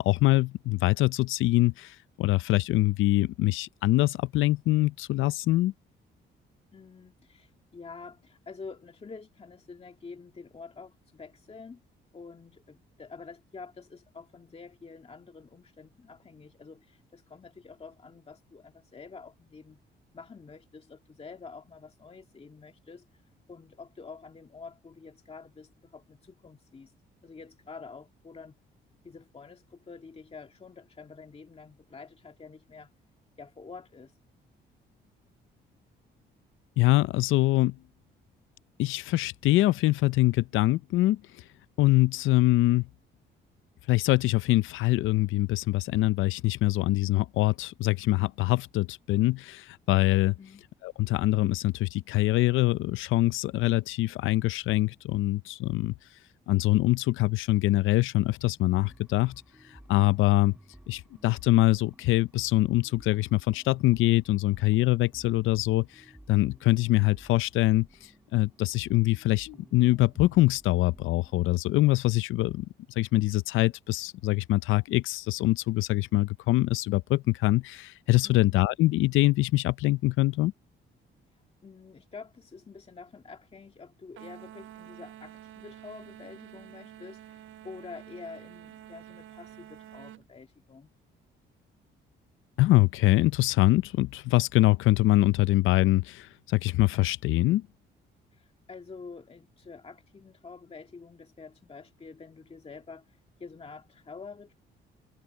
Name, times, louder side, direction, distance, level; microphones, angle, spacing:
voice 1, 0.0-5.7 36.8-37.8 38.8-41.2 41.8-42.8 43.9-50.4 50.8-55.9 56.5-59.3 59.9-60.5 60.9-67.9 68.3-72.7 73.0-80.5 92.6-97.7, left 18 dB, 85° left, 0.6 m, -24 dB
voice 2, 6.7-11.8 12.1-19.8 20.1-23.1 23.5-26.9 27.2-28.6 29.0-32.9 33.4-34.1 50.4-50.6 78.2-78.6 81.6-90.9 98.3-104.5, left 4 dB, 30° left, 2.0 m, -47 dB
sound 1, 58.7-71.5, right 1 dB, 5° right, 7.8 m, -55 dB
sound 2, 84.2-90.2, right 12 dB, 75° right, 1.2 m, -48 dB
cardioid pair, 90°, 20 cm